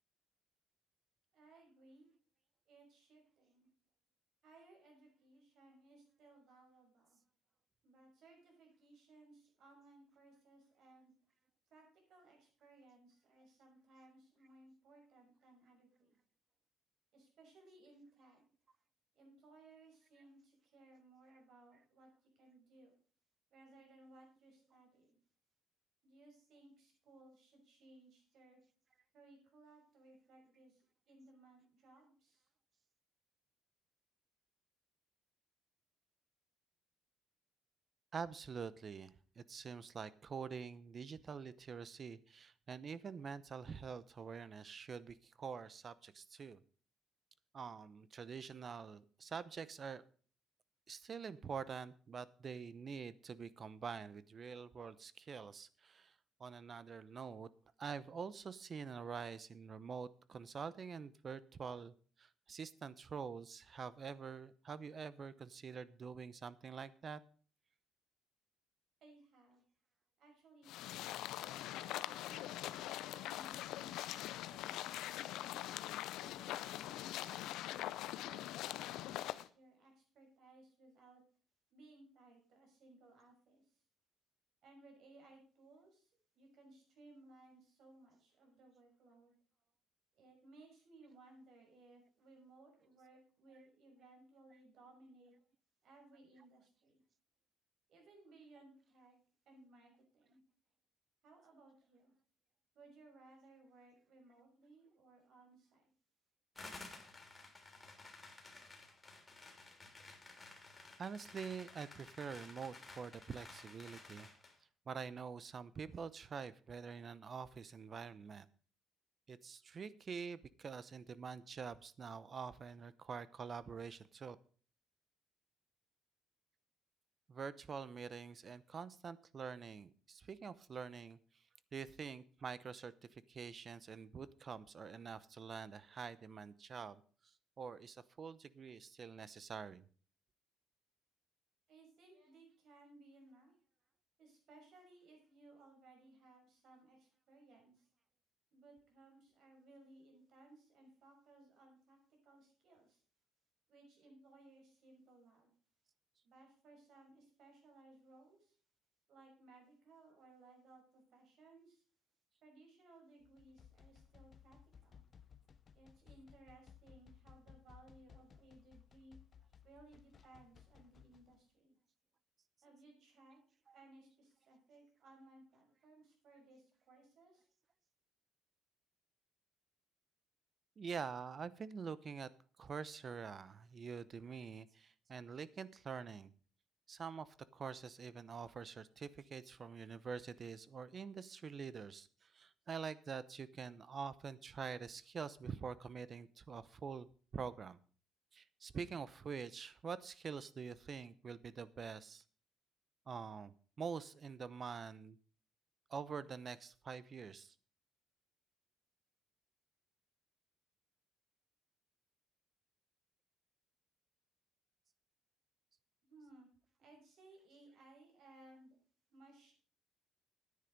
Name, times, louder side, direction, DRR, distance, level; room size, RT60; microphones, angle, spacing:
voice 1, 1.3-2.1 2.7-3.7 4.4-7.2 7.8-11.1 11.7-16.2 17.1-18.4 19.1-22.9 23.5-25.2 26.0-28.6 29.1-32.5 69.0-69.6 70.2-70.8 71.4-75.5 76.2-77.6 78.1-81.2 81.7-83.7 84.6-89.4 90.1-95.3 95.8-97.0 97.9-99.2 99.5-100.4 101.2-102.1 102.7-105.9 141.7-143.5 144.2-147.9 148.5-152.0 152.2-153.0 153.7-155.5 156.2-158.6 159.1-161.8 162.4-165.0 165.7-169.2 169.6-171.8 172.6-173.4 173.7-177.5 216.0-216.5 216.8-218.8 219.1-219.5, right 2 dB, 65° right, 2 dB, 5.8 m, -63 dB
voice 2, 38.1-46.6 47.5-50.0 50.9-56.1 56.4-57.5 57.8-67.2 111.0-114.3 114.9-118.5 119.3-124.4 127.3-131.2 131.7-137.0 137.6-139.8 173.7-173.8 180.8-182.3 182.6-186.3 186.9-197.1 197.3-197.8 198.3-202.2 203.1-205.2 205.9-207.5, right 6 dB, 40° right, 17 dB, 0.8 m, -46 dB
sound 1, 70.7-79.5, left 14 dB, 80° left, 0.6 m, -43 dB
sound 2, 106.6-114.6, left 3 dB, 20° left, 3.3 m, -55 dB
sound 3, 163.2-171.4, left 7 dB, 40° left, 0.9 m, -62 dB
10.5 x 9.8 x 5.3 m, 0.41 s
cardioid pair, 105°, 0 cm